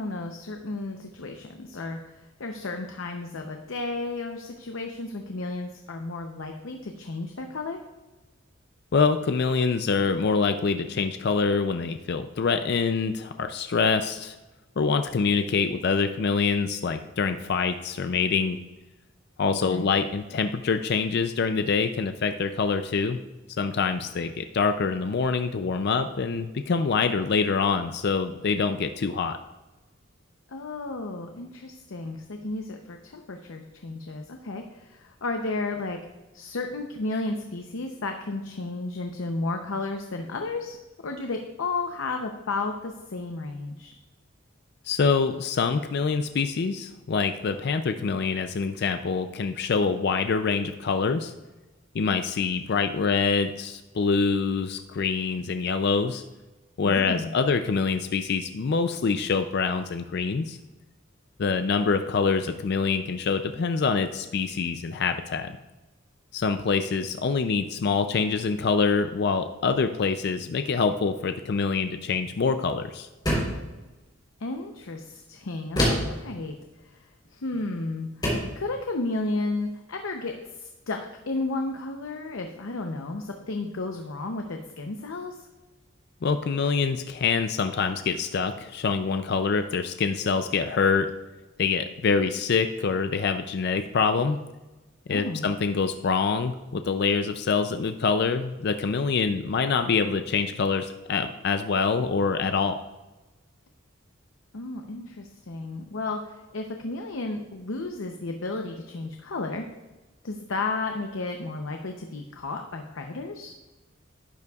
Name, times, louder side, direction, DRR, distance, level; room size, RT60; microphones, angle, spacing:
voice 1, 0.0-7.8 19.7-19.9 30.5-36.0 36.3-40.8 41.0-43.9 56.8-57.3 74.4-76.6 76.8-77.0 77.3-85.5 95.1-95.5 104.5-109.7 110.2-113.5, left 3 dB, 80° left, 4 dB, 0.7 m, -33 dB
voice 2, 8.9-14.4 14.8-18.6 19.4-23.2 23.6-29.4 44.9-51.3 51.9-56.2 56.8-60.6 61.4-65.5 66.3-73.1 86.2-91.1 91.6-94.4 95.1-102.8, left 5 dB, 55° left, 8 dB, 0.4 m, -25 dB
sound 1, 73.2-73.7 75.8-76.2 77.5-77.7 78.2-78.6, equal, 20° left, 3.5 m, -25 dB
12.0 x 9.4 x 2.4 m, 1.1 s
head